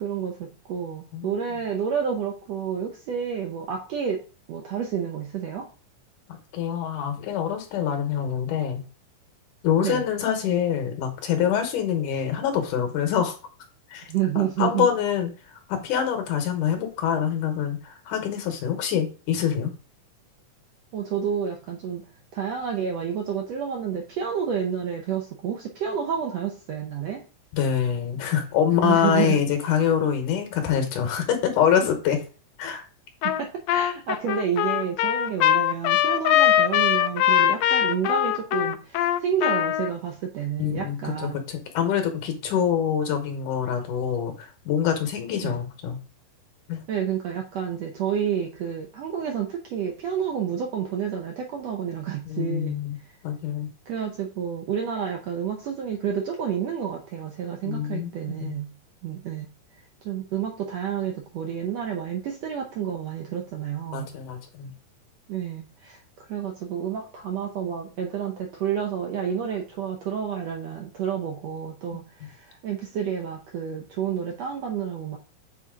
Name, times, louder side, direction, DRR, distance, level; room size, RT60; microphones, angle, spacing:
voice 1, 0.0-4.2 4.5-5.7 9.8-10.0 14.1-14.9 20.9-22.0 22.3-27.2 28.8-29.4 33.2-41.4 45.4-45.6 46.9-52.8 53.9-58.7 59.0-59.5 60.0-64.1 65.3-66.0 66.3-75.2, right 8 dB, 75° right, 2 dB, 1.6 m, -29 dB
voice 2, 6.5-8.8 9.6-13.3 13.9-15.3 15.7-19.7 27.5-32.2 32.6-32.8 40.6-46.0 46.7-46.8 52.3-53.0 53.2-53.7 57.6-58.6 63.9-64.7, left 8 dB, 75° left, 5 dB, 2.4 m, -25 dB
Trumpet, 33.2-33.4 33.7-39.9, left 12 dB, 90° left, 2.3 m, -21 dB
7.4 x 4.0 x 3.6 m, 0.35 s
omnidirectional pair, 3.9 m